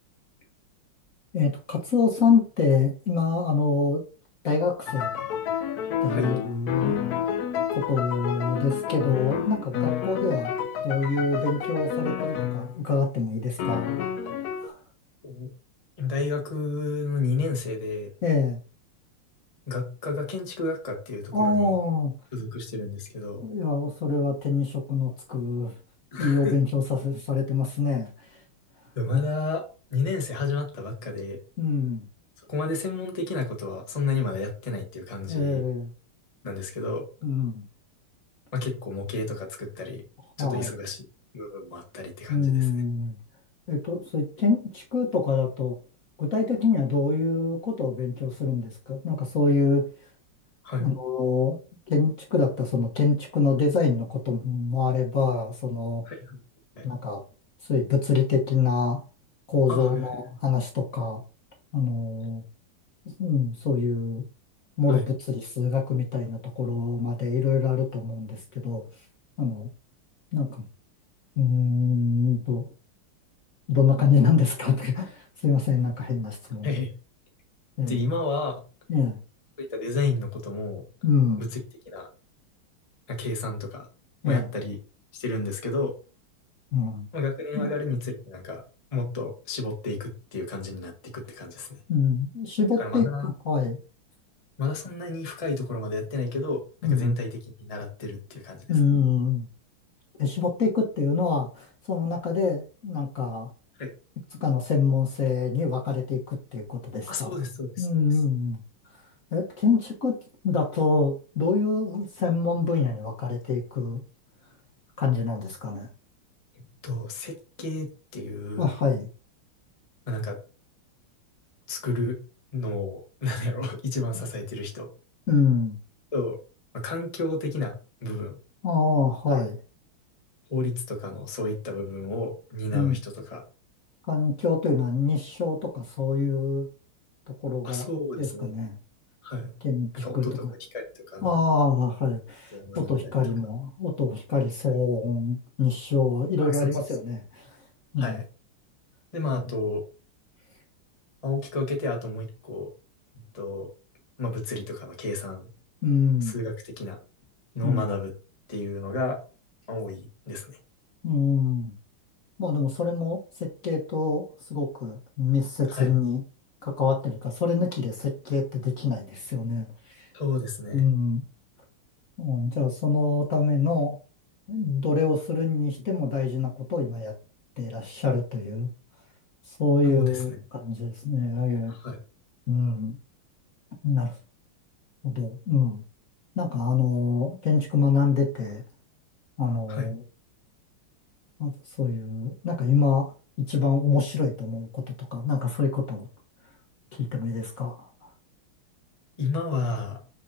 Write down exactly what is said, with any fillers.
えっと、カツオさんって今、あの、大学生ってはい。いうことですけど、なんか学校ではどういう勉強をされてるとか伺ってもいいですか？大学のにねん生で、ええ。学科が建築学科っていうとあころにあ、所属してるんですけど、いや、それは手に職のつく、いいお勉強させ、されてますね。まだにねん生始まったばっかで、うん。そこまで専門的なことはそんなにまだやってないっていう感えじえ、なんですけど、うん。まあ、結構模型とか作ったり、ちょっとはい。忙しい部分もあったりってう感じですね。ん。えっと、そういう建築とかだと、具体的にはどういうことを勉強するんですか？なんかそういうあはい。の、建築だったらその建築のデザインのこともあれば、その、はい。はい。なんか、そういう物理的な構あ、造はいはい。の話とか、あの、うん、そういう、もろはい。物理数学みたいなところまでいろいろあると思うんですけど、あの、なんか、うーんと、どんな感じなんですか？すいません、なんか変な質問で。はいで、ええ、今は、ええ、そういったデザインのことも、うん、物理的な計算とかもやったええ、りしてるんですけど、うん。まあ、学年上がるにつれてなんか、もっと絞っていくっていう感じになっていくって感じですね。うん、絞だからっていく、まだ、はい。まだそんなに深いところまでやってないけど、なんか全うん、体的に習ってるっていう感じでうすね。ん。で絞っていくっていうのは、その中で、なんか、はい。いくつかの専門性に分かれていくっていうことですあ、そうか？です、そうです、そううん、うです。ん。え、建築だと、どういう専門分野に分かれていく感じなんですかね？と、設計っていあ、う、はい。まあなんか、作るのを、なんやろう、一番支えてる人うん。と、まあ、環境的な部分、ああ、はい。法律とかのそういった部分を担ううん。人とか、環境というのは日照とかそういうところあ、がですそうですね。かね？はい。建なんか音とか築とか。光とかあの、あ、はい。音、学んだり光とか。も、音、光、騒音、日照、いろいあ、ろありそうそうそう。ますよね。うん。はい。で、まあ、あと、まあ大きく分けて、あともう一個、えっと、まあ、物理とかの計算、うん。数学的なのをうん。学ぶっていうのがまあ多いですね。うん。まあでもそれも設計とすごく密はい。接に関わってるから、それ抜きで設計ってできないですよね。そうですね。うん。うん、じゃあそのための、どれをするにしても大事なことを今やっていらっしゃるという、そういそうですね。う感じですね。ええ、はい。うん。なるほど。うん。なんかあの、建築学んでて、あはい。の、そういう、なんか今一番面白いと思うこととか、なんかそういうことを聞いてもいいですか？今は、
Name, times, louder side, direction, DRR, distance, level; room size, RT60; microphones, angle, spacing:
voice 1, 1.3-4.0 4.4-5.1 6.0-7.0 7.7-10.5 10.8-13.8 14.6-14.7 18.2-18.6 21.3-22.1 23.4-25.7 26.2-28.4 31.6-32.0 35.3-35.9 37.2-37.6 40.4-40.7 42.3-43.2 43.7-45.8 46.2-49.9 50.8-51.6 51.9-56.0 56.8-57.2 57.7-59.0 59.5-61.2 61.7-62.4 63.2-64.2 64.8-68.8 69.4-69.7 70.3-70.6 71.4-72.6 73.7-76.7 77.8-78.0 78.9-79.2 81.0-81.5 84.2-84.5 86.7-87.1 87.5-87.7 91.9-93.8 96.8-97.1 98.7-99.5 100.2-103.5 104.4-107.4 107.8-108.6 109.3-110.2 110.4-114.0 115.0-115.9 118.6-119.1 125.3-125.8 128.6-129.6 132.7-133.0 134.1-136.7 137.4-137.9 138.2-138.8 139.6-140.5 141.2-147.6 147.9-148.2 155.8-156.3 157.6-157.8 161.0-161.7 162.4-166.2 166.6-170.1 170.7-171.2 172.2-174.0 174.5-177.1 177.6-178.7 179.5-181.7 182.5-183.0 183.8-184.2 185.0-185.8 186.4-188.6 189.4-190.0 191.4-193.1 193.5-194.8 195.1-196.1 196.9-197.9, left 5 dB, 45° left, 0 dB, 1.4 m, -25 dB
sound 1, 4.9-12.8 13.6-14.7, left 9 dB, 80° left, 0.8 m, -29 dB
voice 2, 16.0-18.1 19.7-21.7 22.3-23.5 26.1-26.6 28.9-29.6 29.9-31.4 32.4-35.6 36.4-37.1 38.5-40.0 40.4-41.0 41.3-42.8 50.6-50.9 56.0-56.4 56.7-56.9 59.7-60.1 64.9-65.1 76.6-76.9 77.8-78.6 79.6-80.8 81.4-81.6 81.8-82.1 83.1-83.9 84.3-84.8 85.1-85.9 87.1-88.6 88.9-91.8 92.8-93.3 94.6-98.7 103.8-103.9 107.1-107.9 116.5-118.7 120.1-120.4 121.7-122.2 122.5-124.9 126.1-126.4 126.7-128.4 130.5-133.4 137.6-138.5 139.2-139.5 139.9-140.4 140.7-141.4 142.5-143.1 146.4-146.8 148.0-148.2 149.1-149.8 151.2-152.7 153.3-153.7 154.2-155.5 156.2-157.0 157.5-158.1 158.5-159.2 159.7-160.6 165.7-165.9 170.1-170.8 179.8-180.4 181.7-182.0 189.7-189.9 199.2-200.0, left 3 dB, 20° left, 1 dB, 1.0 m, -31 dB
6.4 x 6.3 x 2.7 m, 0.36 s
omnidirectional pair, 2.3 m